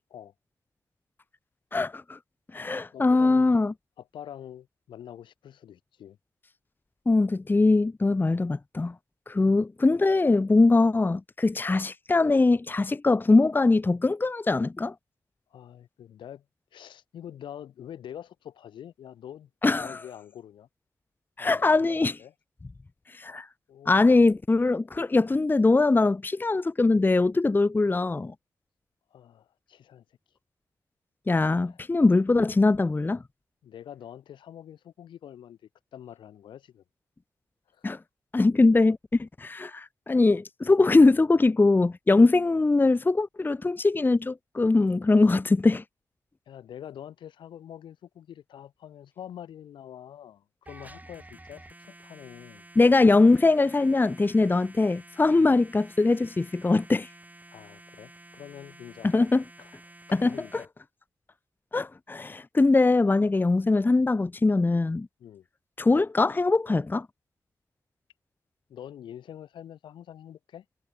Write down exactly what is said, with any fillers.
어. 너보다는 아, 아빠랑 만나고 싶을 수도 있지. 어, 근데 네, 너의 말도 맞다. 그, 근데 뭔가 그 자식 간의, 자식과 부모 간이 더 끈끈하지 않을까? 아, 그 나, 이거 나, 왜 내가 섭섭하지? 야, 너 날 왜 안 고르냐? 나 아니, 남자인데? 어? 아니, 물론, 그, 야, 근데 너랑 나랑 피가 안 섞였는데 어떻게 널 골라? 아, 치사한 새끼. 야, 피는 물보다 진하다 몰라? 내가 너한테 사 먹인 소고기가 얼만데 그딴 말을 하는 거야, 지금? 아니, 근데, 아니, 소고기는 소고기고, 영생을 소고기로 퉁치기는 조금 그런 것 같은데. 야, 내가 너한테 사 먹인 소고기를 다 합하면 소 한 마리는 나와. 그런 말 할 거야, 진짜? 섭섭하네. 내가 영생을 살면 대신에 너한테 소 한 마리 값을 해줄 수 있을 것 같아. 아, 그래? 그러면 인정. 그건 인정. 근데 만약에 영생을 산다고 치면은 음. 좋을까? 행복할까? 넌 인생을 살면서 항상 행복해?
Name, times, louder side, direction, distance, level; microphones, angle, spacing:
voice 1, 1.7-2.2 2.5-3.7 7.1-8.9 9.3-14.9 19.6-20.0 21.4-22.1 23.1-23.5 23.9-28.3 31.3-33.2 37.8-38.0 38.3-45.8 52.8-57.1 59.0-59.4 60.1-60.6 61.7-65.1 65.8-67.1, left 3 dB, 25° left, 0.5 m, -22 dB
voice 2, 2.9-3.6 4.0-6.2 9.4-9.6 15.5-16.4 16.7-19.5 19.8-20.7 21.4-22.3 23.7-24.3 29.1-30.0 31.6-31.8 33.6-35.6 35.9-36.8 37.7-37.9 46.5-52.6 55.4-55.6 57.5-59.1 59.6-59.7 60.1-60.7 65.2-65.5 68.7-70.7, left 10 dB, 85° left, 1.7 m, -45 dB
sound 1, 50.7-60.7, right 1 dB, 20° right, 6.0 m, -51 dB
supercardioid pair, 45°, 8 cm